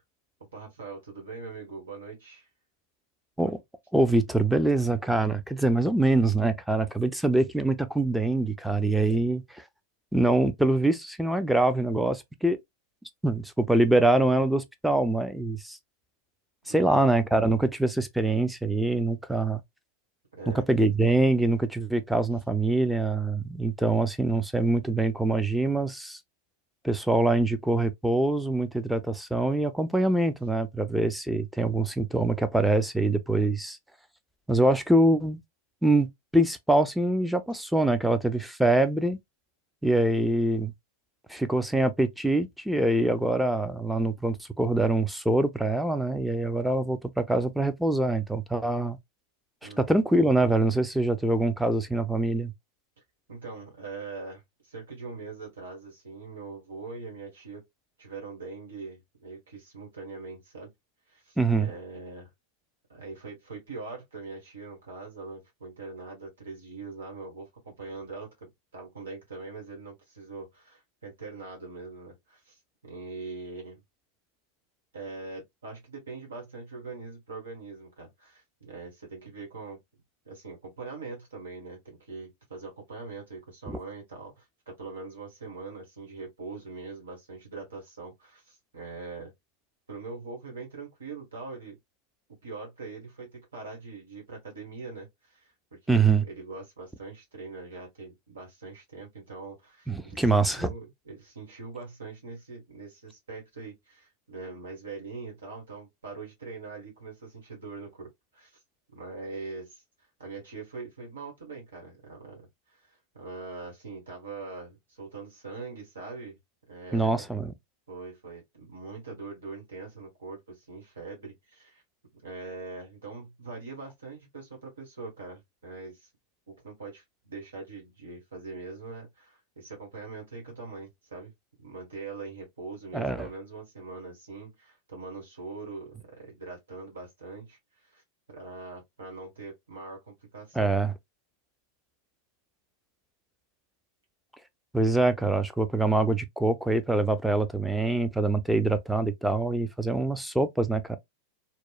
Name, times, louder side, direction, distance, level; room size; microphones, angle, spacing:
voice 1, 0.5-2.5 16.7-17.0 20.3-20.6 49.6-50.0 53.3-57.6 58.0-60.7 61.1-62.3 62.9-68.3 68.7-73.8 74.9-79.8 80.2-89.3 89.9-91.8 92.4-108.5 108.9-109.8 110.2-112.4 112.7-116.4 116.7-117.3 117.9-121.8 122.1-126.1 126.5-131.3 131.6-138.0 138.3-140.7, right 4 dB, 90° right, 1.2 m, -42 dB
voice 2, 3.9-9.6 10.1-12.6 13.2-15.8 16.7-19.6 20.7-26.2 26.8-33.8 34.5-35.4 35.8-36.1 36.3-39.2 39.8-40.7 41.3-49.0 49.6-52.5 61.4-61.7 83.7-83.8 95.9-96.2 99.9-100.7 116.9-117.5 132.9-133.3 140.6-140.9 144.7-151.0, right 2 dB, 5° right, 0.4 m, -24 dB
2.9 x 2.0 x 2.2 m
hypercardioid pair, 105°, 0 cm